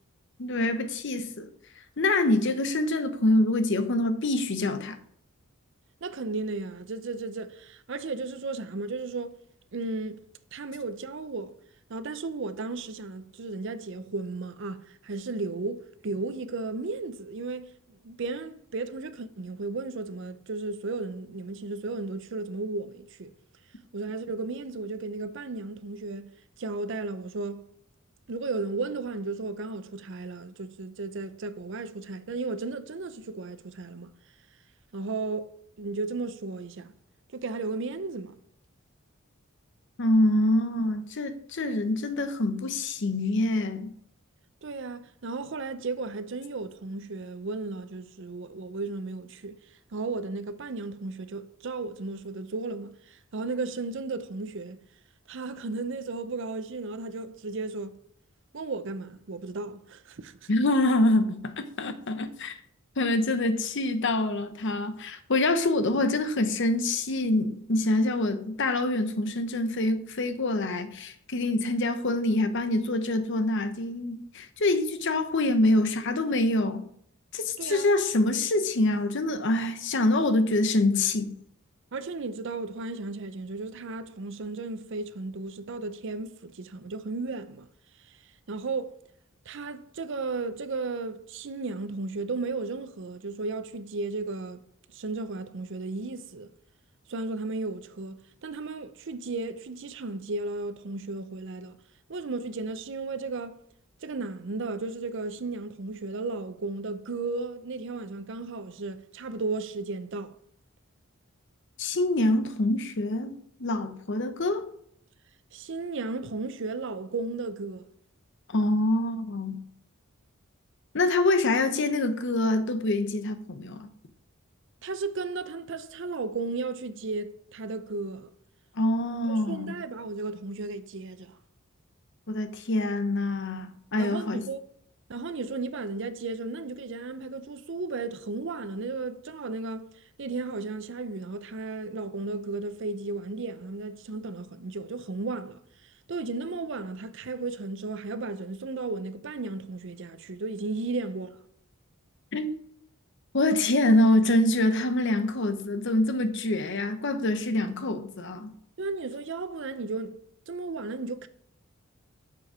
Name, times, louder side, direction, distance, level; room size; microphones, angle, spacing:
voice 1, 0.4-1.5 2.0-5.0 40.0-43.9 60.5-62.6 63.0-76.9 77.3-81.4 111.8-114.7 118.5-119.6 120.9-123.9 128.8-129.8 132.3-134.4 152.3-152.6 153.3-158.5, left 2 dB, 60° left, 0.8 m, -25 dB
voice 2, 6.0-9.4 9.7-10.2 10.5-11.5 11.9-23.3 23.9-26.3 26.6-27.6 28.3-34.1 34.9-35.5 35.8-36.9 37.3-38.3 44.6-49.6 49.9-54.8 55.3-58.0 58.5-60.5 77.6-77.9 81.9-87.7 88.0-88.1 88.5-89.0 89.5-94.6 94.9-96.5 97.1-101.8 102.1-103.6 104.0-110.4 115.5-117.9 124.8-128.3 129.3-131.4 134.0-134.6 135.1-151.4 158.8-160.2 160.5-161.3, right 3 dB, 60° right, 0.6 m, -34 dB
7.1 x 6.9 x 4.9 m
head